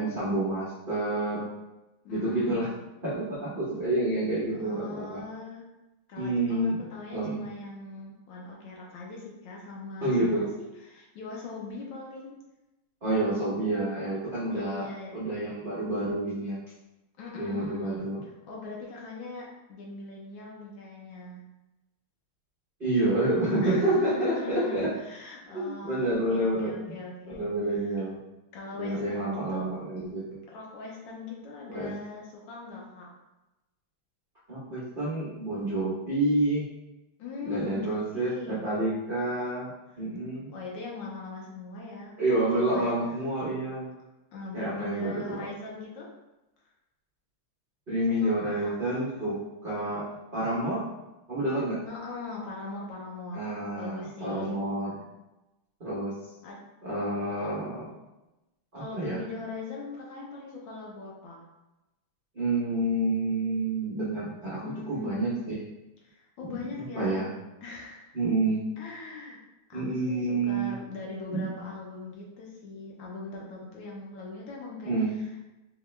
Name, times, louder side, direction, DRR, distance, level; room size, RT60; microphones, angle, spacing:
voice 1, 0.0-1.5 2.1-2.7 3.0-5.2 6.2-6.8 7.1-7.4 10.0-10.5 13.0-14.9 15.1-16.6 17.3-18.2 22.8-24.9 25.5-27.0 27.3-28.2 28.7-30.4 31.7-31.9 34.5-36.7 37.4-39.7 40.0-40.5 42.2-43.9 44.5-45.5 47.9-50.9 51.3-51.8 53.3-55.0 55.8-56.1 56.8-57.9 58.7-59.2 62.3-65.5 66.4-67.3 68.1-68.7 69.7-70.8 71.3-71.5 74.8-75.2, right 2 dB, 70° right, -9 dB, 0.5 m, -29 dB
voice 2, 2.0-2.7 4.5-5.7 6.1-10.1 10.4-10.5 10.8-12.3 14.5-15.2 17.2-18.1 18.5-21.4 23.6-28.0 28.5-29.7 30.5-33.1 37.2-38.6 40.5-42.2 42.5-43.0 44.3-46.1 48.2-48.7 51.9-54.6 56.4-56.6 57.4-57.5 58.8-61.4 64.5-65.3 66.0-67.2 67.6-68.1 68.8-69.4 69.7-74.9 75.2-75.3, left 3 dB, 70° left, -2 dB, 1.4 m, -40 dB
4.8 x 2.3 x 3.2 m, 1.0 s
omnidirectional pair, 2.4 m